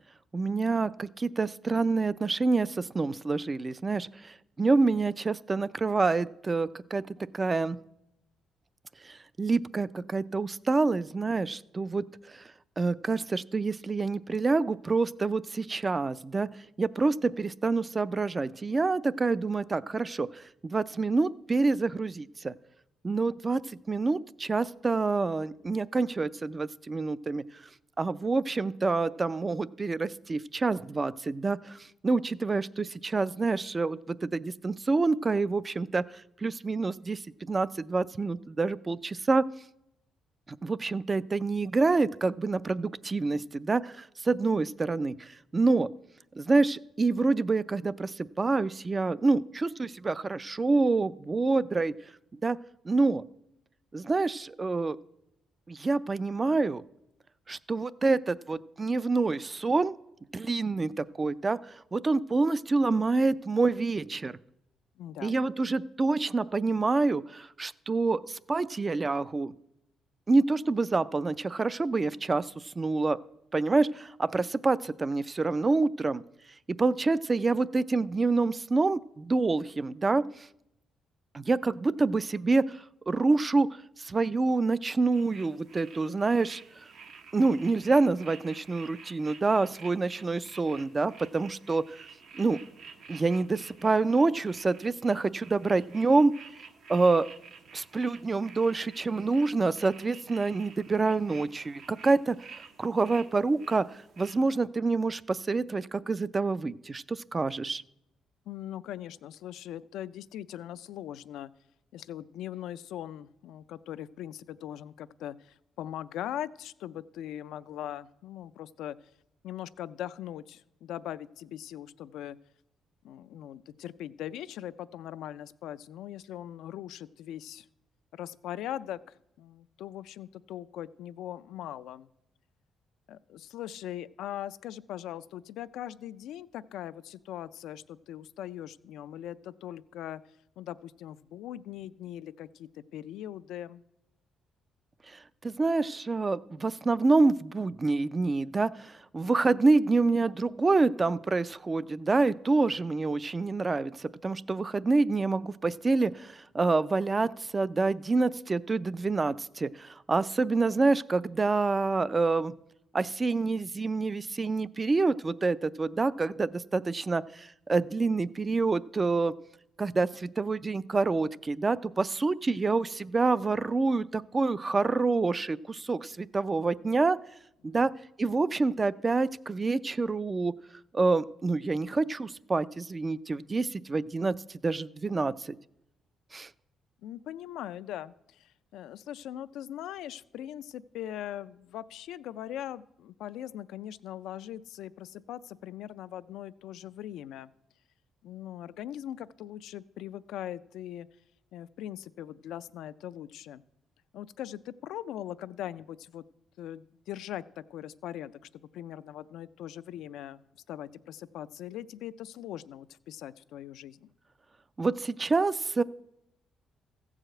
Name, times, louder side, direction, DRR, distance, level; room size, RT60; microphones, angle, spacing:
voice 1, 0.3-7.0 7.3-7.8 9.0-12.4 12.8-16.5 16.8-22.5 23.0-27.4 28.0-31.8 32.0-36.0 36.4-37.2 37.5-39.5 40.6-45.9 46.4-51.9 52.4-52.6 52.9-53.2 53.9-55.0 55.7-56.8 57.5-59.9 60.3-61.6 61.9-64.4 65.2-69.5 70.3-73.2 73.5-76.2 76.8-80.3 81.3-82.8 83.1-83.7 84.0-86.6 87.3-91.8 92.4-92.6 93.1-96.3 96.9-97.3 97.7-102.4 102.8-107.8 145.4-162.5 162.9-169.3 169.8-177.2 177.6-177.9 178.2-180.5 180.9-184.4 184.6-185.6 186.3-186.5 214.8-215.8, right 3 dB, 30° right, 16 dB, 0.3 m, -27 dB
voice 2, 65.0-65.4 108.5-111.5 111.9-119.0 119.4-122.4 123.0-127.7 128.1-132.1 133.1-140.2 140.6-143.8 177.6-177.9 187.0-197.5 198.2-201.1 201.5-203.6 204.1-206.2 206.6-214.1, left 11 dB, 85° left, 13 dB, 0.3 m, -41 dB
sound 1, 85.1-104.7, right 5 dB, 70° right, 0.9 m, -51 dB
14.5 x 4.9 x 7.6 m, 0.85 s
cardioid pair, 90°, 0 cm